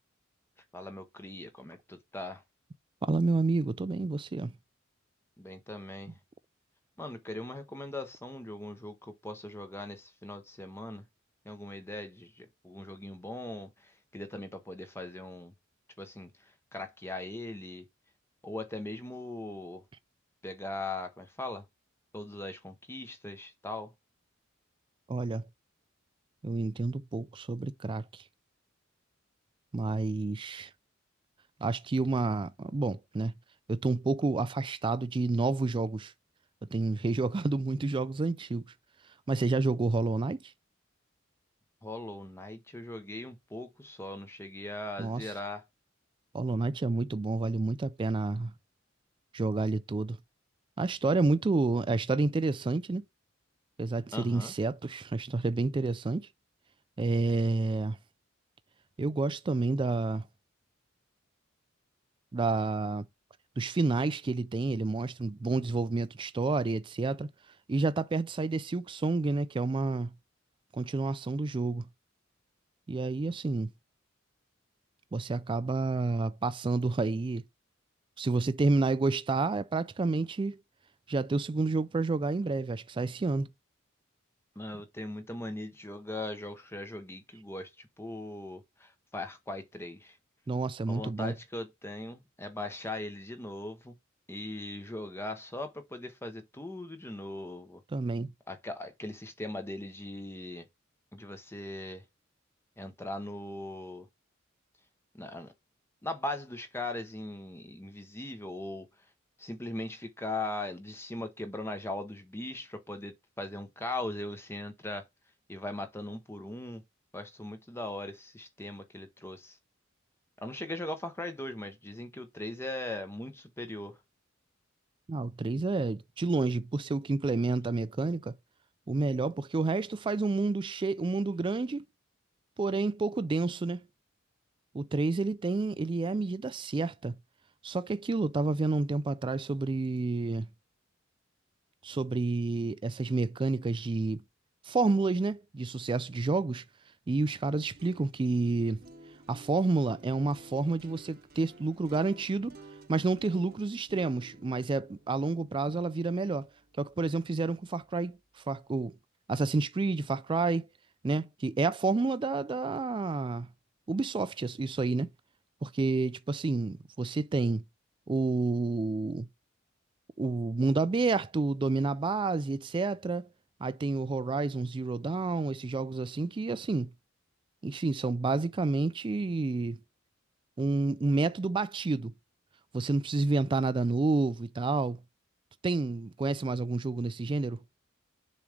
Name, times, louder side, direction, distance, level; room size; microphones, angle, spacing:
voice 1, 0.7-2.4 5.4-6.1 7.0-11.0 11.4-15.5 16.0-16.3 16.7-17.8 18.4-19.8 20.4-21.6 22.1-23.9 41.8-45.6 54.1-54.5 84.6-90.2 90.9-94.0 94.3-97.8 98.5-100.7 101.1-102.0 102.8-104.1 105.1-105.5 106.0-108.9 109.4-115.0 115.5-116.8 117.1-119.6 120.4-124.0, left 1 dB, 10° left, 0.8 m, -39 dB
voice 2, 3.0-4.5 25.1-25.5 26.4-28.2 29.7-30.7 31.6-33.3 33.7-36.1 36.7-38.7 39.3-40.4 45.0-45.3 46.3-48.5 49.3-50.2 50.8-53.0 53.8-56.3 57.0-58.0 59.0-60.3 62.3-63.1 63.6-67.3 67.7-70.1 70.7-71.9 72.9-73.7 75.1-77.4 78.2-80.6 81.1-83.5 90.5-91.3 97.9-98.3 125.1-128.4 128.9-131.8 132.6-133.8 134.7-137.1 137.6-140.5 141.8-144.2 144.7-146.6 147.1-148.8 149.3-152.6 152.9-156.5 156.8-158.9 159.3-160.7 161.0-163.5 163.9-165.1 165.6-167.6 168.1-169.3 170.2-173.3 173.6-176.9 177.6-179.8 180.6-182.1 182.7-185.0 185.6-187.6, right 3 dB, 25° right, 0.3 m, -29 dB
sound 1, 147.6-157.6, right 2 dB, 50° right, 1.0 m, -55 dB
6.9 x 3.1 x 4.9 m
head